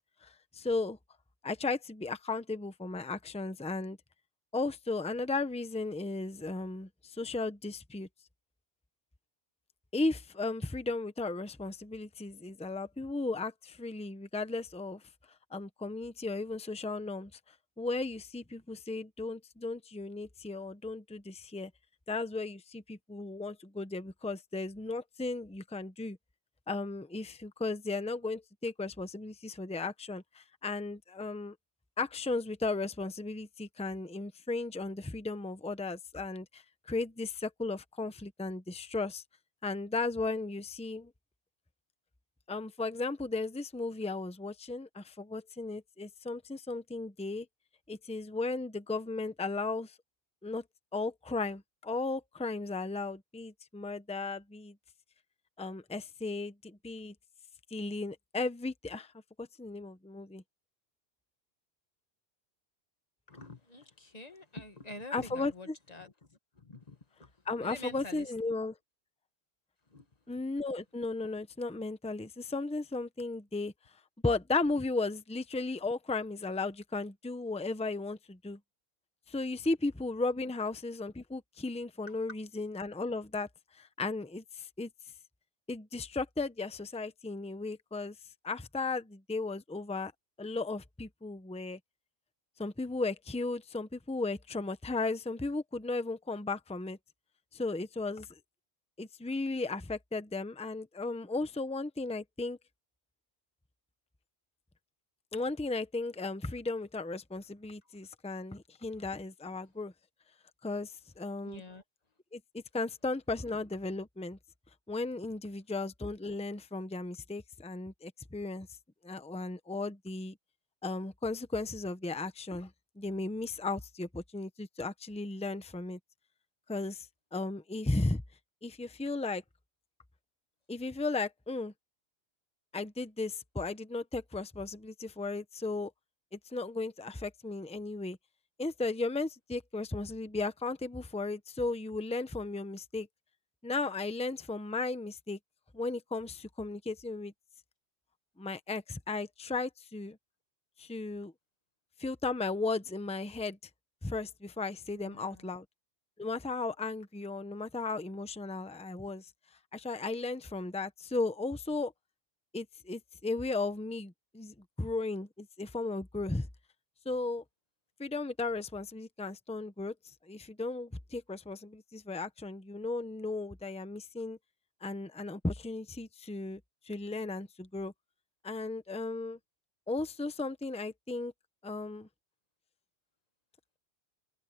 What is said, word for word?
So I try to be accountable for my actions. And also another reason is um social disputes. If um freedom without responsibilities is allowed, people will act freely regardless of um community or even social norms. Where you see people say don't don't urinate here or don't do this here, that's where you see people who want to go there because there's nothing you can do. Um if because they are not going to take responsibilities for their action. And um actions without responsibility can infringe on the freedom of others and create this circle of conflict and distrust. And that's when you see um for example, there's this movie I was watching, I've forgotten it. It's something something day. It is when the government allows not all crime all crimes are allowed, be it murder, be it um essay, d- be it stealing, everything. Ah, I've forgotten the name of the movie. Okay, I, I don't I've think I've forgotten watched that. um, Is I've it forgotten the mentalist? name of. No, no, no, no, it's not mentalist. It's something, something they. But that movie was literally all crime is allowed. You can do whatever you want to do. So you see people robbing houses and people killing for no reason and all of that, and it's it's it distracted their society in a way because after the day was over, a lot of people were some people were killed, some people were traumatized, some people could not even come back from it. So it was it's really affected them. And um also one thing I think one thing I think um freedom without responsibilities can hinder is our growth. Because um Yeah. it, it can stunt personal development when individuals don't learn from their mistakes and experience uh, and all the um, consequences of their action. They may miss out the opportunity to actually learn from it. Because um if if you feel like if you feel like mm, I did this, but I did not take responsibility for it, so it's not going to affect me in any way. Instead, you're meant to take responsibility, be accountable for it, so you will learn from your mistake. Now, I learned from my mistake when it comes to communicating with my ex. I try to to filter my words in my head first before I say them out loud. No matter how angry or no matter how emotional I was, I try. I learned from that. So also it's it's a way of me is growing. It's a form of growth. So freedom without responsibility can stunt growth. If you don't take responsibilities for your action, you don't know that you're missing an an opportunity to to learn and to grow. And um also something I think um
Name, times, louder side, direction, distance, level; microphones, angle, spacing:
voice 1, 0.2-1.0 1.4-4.0 4.5-8.1 9.9-15.0 15.5-17.4 17.8-21.7 22.1-26.2 26.7-31.6 32.0-39.2 39.6-41.1 42.5-47.5 47.9-50.0 50.4-50.6 50.9-54.8 55.6-57.1 57.7-59.1 59.4-60.4 65.1-65.7 67.4-68.7 70.3-73.7 74.2-78.6 79.3-83.5 83.7-84.9 85.7-88.2 88.4-90.1 90.4-91.8 92.6-97.0 97.5-98.4 99.0-102.6 105.3-109.9 110.6-111.6 112.3-112.4 112.7-114.4 114.9-118.7 119.0-120.4 120.8-122.7 123.0-126.0 126.7-128.2 128.6-129.4 130.7-131.7 132.7-135.9 136.3-138.2 138.6-143.1 143.6-145.4 145.7-147.3 148.4-150.2 150.8-151.3 152.0-153.6 154.0-155.6 156.2-159.3 159.7-161.9 162.5-166.5 167.0-167.4 168.0-174.4 174.8-176.6 176.8-177.9 178.4-179.4 179.9-181.3 181.6-182.1, left 3 dB, 5° left, 0.8 m, -35 dB
voice 2, 63.3-68.3 69.9-70.1 80.4-80.5 82.1-82.2 107.8-107.9 111.4-111.8 154.9-155.6, left 2 dB, 35° left, 1.9 m, -48 dB
omnidirectional pair, 1.2 m